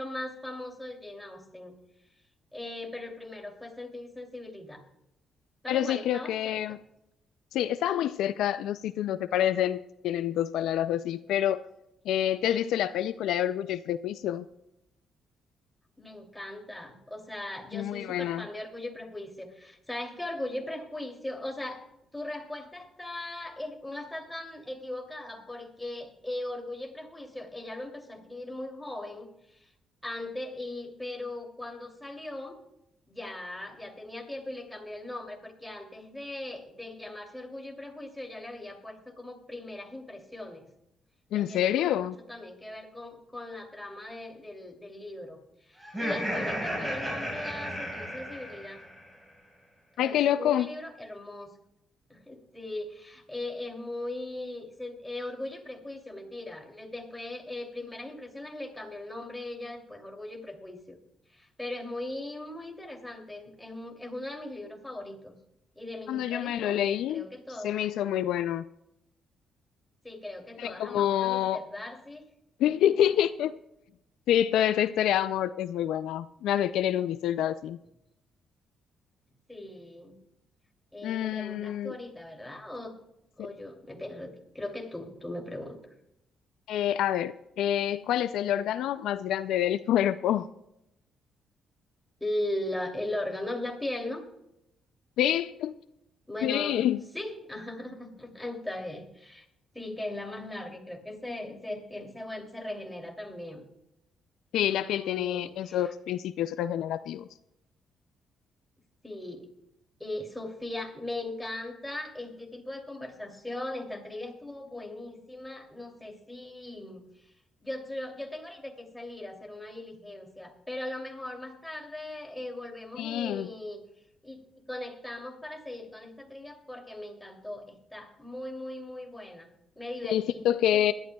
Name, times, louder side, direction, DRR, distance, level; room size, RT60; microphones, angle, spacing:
voice 1, 0.0-1.7 2.5-4.8 5.6-6.8 12.4-12.6 16.0-21.8 22.1-29.7 30.0-32.6 33.1-40.7 41.3-48.8 50.0-51.5 52.1-61.0 61.3-65.3 65.7-67.9 70.0-72.3 72.6-72.9 79.5-80.2 80.9-82.9 83.4-85.8 92.2-94.2 96.3-99.5 99.7-103.6 104.7-105.9 109.0-109.5 110.0-117.3 117.6-123.8 124.2-130.4 130.7-130.8, left 1 dB, 10° left, 1 dB, 2.8 m, -39 dB
voice 2, 5.7-6.8 7.5-9.8 10.0-11.6 12.1-14.5 17.7-18.5 41.3-42.1 50.0-50.7 66.1-67.3 67.6-68.6 70.6-71.6 72.6-73.6 74.3-77.8 81.0-81.9 83.4-83.5 86.7-90.5 95.2-95.7 96.4-97.0 104.5-107.3 123.0-123.5 130.1-130.9, left 11 dB, 85° left, 13 dB, 0.4 m, -27 dB
Laughter, 45.8-49.0, equal, 15° right, 5.4 m, -33 dB
22.0 x 12.5 x 2.3 m, 0.84 s
cardioid pair, 90°, 0 cm